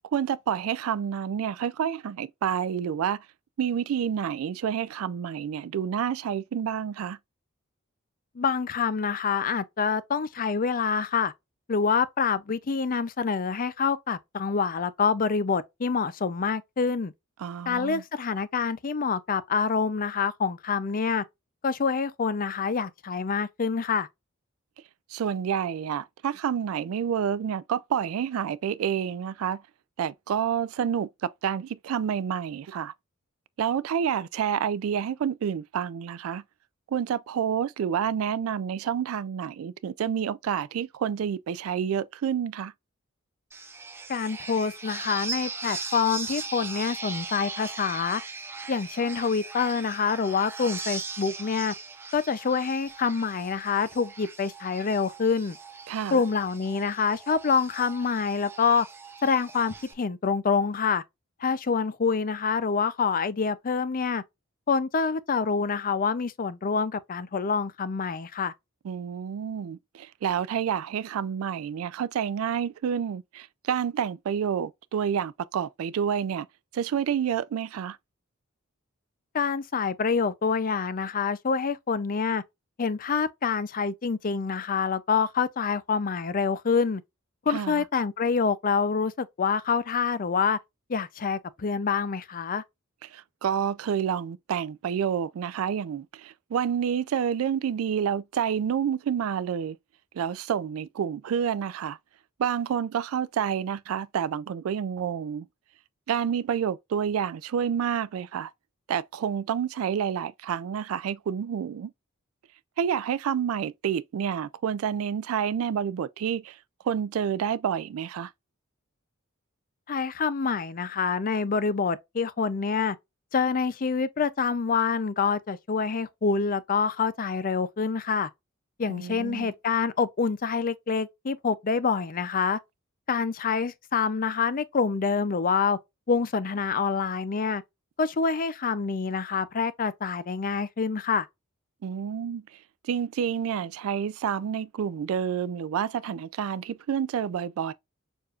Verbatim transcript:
ควรจะปล่อยให้คำนั้นเนี่ยค่อยๆหายไปหรือว่ามีวิธีไหนช่วยให้คำใหม่เนี่ยดูน่าใช้ขึ้นบ้างคะบางคำนะคะอาจจะต้องใช้เวลาค่ะหรือว่าปรับวิธีนำเสนอให้เข้ากับจังหวะแล้วก็บริบทที่เหมาะสมมากขึ้นอ๋อการเลือกสถานการณ์ที่เหมาะกับอารมณ์นะคะของคำเนี่ยก็ช่วยให้คนนะคะอยากใช้มากขึ้นค่ะ ส่วนใหญ่อะถ้าคำไหนไม่เวิร์กเนี่ยก็ปล่อยให้หายไปเองนะคะแต่ก็สนุกกับการคิดคำใหม่ๆค่ะแล้วถ้าอยากแชร์ไอเดียให้คนอื่นฟังล่ะคะควรจะโพสต์หรือว่าแนะนำในช่องทางไหนถึงจะมีโอกาสที่คนจะหยิบไปใช้เยอะขึ้นคะการโพสต์นะคะในแพลตฟอร์มที่คนเนี่ยสนใจภาษาอย่างเช่น ทวิตเตอร์ นะคะหรือว่ากลุ่ม เฟซบุ๊ก เนี่ยก็จะช่วยให้คำใหม่นะคะถูกหยิบไปใช้เร็วขึ้นค่ะ กลุ่มเหล่านี้นะคะชอบลองคำใหม่แล้วก็แสดงความคิดเห็นตรงๆค่ะถ้าชวนคุยนะคะหรือว่าขอไอเดียเพิ่มเนี่ยคนก็จะรู้นะคะว่ามีส่วนร่วมกับการทดลองคำใหม่ค่ะ อืมแล้วถ้าอยากให้คำใหม่เนี่ยเข้าใจง่ายขึ้นการแต่งประโยคตัวอย่างประกอบไปด้วยเนี่ยจะช่วยได้เยอะไหมคะการใส่ประโยคตัวอย่างนะคะช่วยให้คนเนี่ยเห็นภาพการใช้จริงๆนะคะแล้วก็เข้าใจความหมายเร็วขึ้นคุณค่ะเคยแต่งประโยคแล้วรู้สึกว่าเข้าท่าหรือว่าอยากแชร์กับเพื่อนบ้างไหมคะ ก็เคยลองแต่งประโยคนะคะอย่างวันนี้เจอเรื่องดีๆแล้วใจนุ่มขึ้นมาเลยแล้วส่งในกลุ่มเพื่อนนะคะบางคนก็เข้าใจนะคะแต่บางคนก็ยังงงการมีประโยคตัวอย่างช่วยมากเลยค่ะแต่คงต้องใช้หลายๆครั้งนะคะให้คุ้นหู ถ้าอยากให้คำใหม่ติดเนี่ยควรจะเน้นใช้ในบริบทที่คนเจอได้บ่อยไหมคะใช้คำใหม่นะคะในบริบทที่คนเนี่ยเจอในชีวิตประจำวันก็จะช่วยให้คุ้นแล้วก็เข้าใจเร็วขึ้นค่ะออืย่างเช่นเหตุมการณ์อบอุ่นใจเล็กๆที่พบได้บ่อยนะคะการใช้ซ้ำนะคะในกลุ่มเดิมหรือว่าวงสนทนาออนไลน์เนี่ยก็ช่วยให้คำนี้นะคะแพร่กระจายได้ง่ายขึ้นค่ะ อืมจริงๆเนี่ยใช้ซ้ำในกลุ่มเดิมหรือว่าสถานการณ์ที่เพื่อนเจอบ่อย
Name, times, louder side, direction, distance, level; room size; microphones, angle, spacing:
voice 1, 0.1-3.3 3.6-7.2 17.4-18.0 25.1-29.6 30.0-32.9 33.6-36.4 36.9-42.7 55.9-56.2 68.8-76.5 76.7-78.0 87.5-87.8 93.0-99.8 100.1-102.0 102.4-105.5 106.1-108.5 108.9-111.9 112.8-116.6 116.8-118.3 128.9-129.5 141.8-142.4 142.8-147.7, right 8 dB, 80° right, 0.3 m, -29 dB
voice 2, 8.4-11.3 11.7-17.1 17.7-21.2 21.6-24.1 44.1-48.2 48.7-51.7 52.1-55.6 56.1-58.9 59.2-61.0 61.4-64.2 64.7-68.5 79.3-82.4 82.8-87.0 87.5-90.6 90.9-92.6 119.9-123.0 123.3-128.3 128.8-132.6 133.1-135.8 136.1-137.6 138.0-141.3, left 5 dB, 40° left, 0.5 m, -26 dB
sound 1, 43.5-59.9, right 4 dB, 10° right, 0.6 m, -39 dB
6.7 x 2.5 x 2.4 m
head